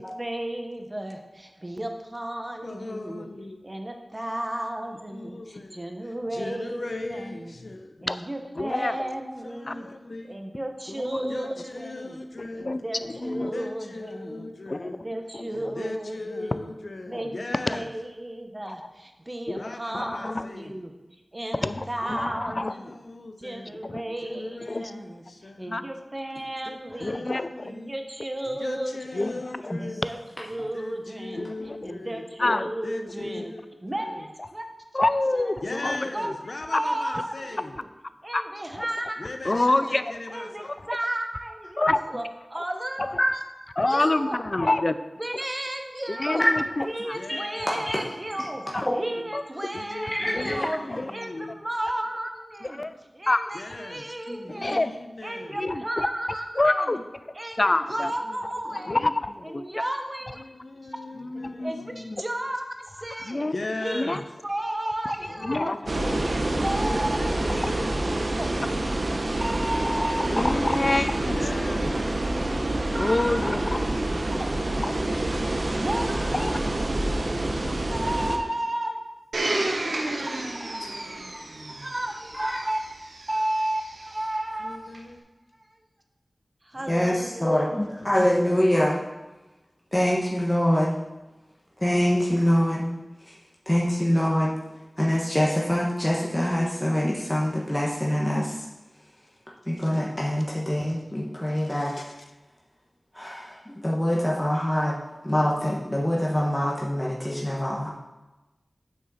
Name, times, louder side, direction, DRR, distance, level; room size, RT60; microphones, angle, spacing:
voice 1, 0.0-3.2 3.6-7.5 8.0-9.9 10.3-12.2 12.5-14.5 14.8-16.7 17.1-17.3 17.7-20.9 21.3-22.9 23.4-25.2 25.6-27.3 27.6-29.4 29.8-31.5 31.8-33.5 33.8-34.7 34.9-35.0 35.3-35.6 36.1-36.3 36.7-37.9 38.2-39.2 39.6-39.9 40.3-43.0 43.3-43.4 43.8-46.4 46.8-48.6 49.0-50.8 51.1-52.8 53.1-54.8 55.2-57.0 57.3-59.0 59.4-60.4 60.8-61.0 61.6-63.5 63.8-65.7 66.0-67.9 68.4-68.5 69.2-70.3 72.9-73.4 74.4-74.9 75.7-76.5 77.1-79.0 79.9-82.8 83.3-84.8 85.7-85.8 86.6-88.0, right 1 dB, 25° right, 4 dB, 1.0 m, -34 dB
voice 2, 2.6-3.6 4.8-8.1 9.4-10.4 11.3-12.7 13.3-15.0 15.5-17.9 19.5-20.8 22.1-23.8 24.2-25.7 26.6-27.9 28.4-30.0 30.6-32.3 32.8-34.3 35.6-37.8 39.2-40.7 47.1-47.8 48.9-49.3 49.7-51.6 53.5-54.1 54.4-55.6 58.2-59.2 60.3-61.7 63.5-64.2 65.3-66.3 66.7-68.8 71.3-72.7 84.6-85.2 86.7-88.1 99.8-99.9 101.6-102.3, left 2 dB, 70° left, 5 dB, 0.8 m, -39 dB
voice 3, 8.6-9.0 9.7-9.8 11.0-11.3 12.6-12.8 13.2-13.5 14.7-15.0 15.4-15.7 19.6-20.5 21.6-22.7 23.8-24.0 24.7-24.9 25.7-25.8 27.0-27.5 29.2-29.3 29.6-29.7 31.4-31.9 32.4-32.7 33.4-33.5 34.9-36.0 38.3-38.4 38.8-38.9 39.5-40.0 41.8-42.0 43.0-43.2 43.8-45.0 46.2-46.8 48.7-48.8 50.4-50.7 51.0-51.1 52.8-52.9 53.3-53.4 54.6-54.9 55.6-56.1 56.6-57.0 57.6-58.1 58.9-59.6 61.3-62.2 63.3-63.5 64.0-64.2 65.4-66.1 67.6-67.7 70.3-71.4 73.0-73.8 76.4-76.6, left 2 dB, 45° left, 13 dB, 0.4 m, -26 dB
voice 4, 50.0-50.5 54.3-54.4 73.9-74.0 79.7-79.8 82.3-82.6 86.9-89.0 89.9-91.0 91.8-92.9 93.2-93.3 93.7-94.5 95.0-98.7 99.7-101.9 103.1-104.9 105.2-107.9, equal, 15° left, -4 dB, 1.2 m, -24 dB
sound 1, 65.9-78.4, right 1 dB, 60° right, 0.8 m, -27 dB
Domestic sounds home sounds, 79.3-84.2 84.9-85.0, right 2 dB, 85° right, 0.9 m, -32 dB
8.6 x 6.2 x 4.1 m, 1.1 s
wide cardioid pair, 70°, 0 cm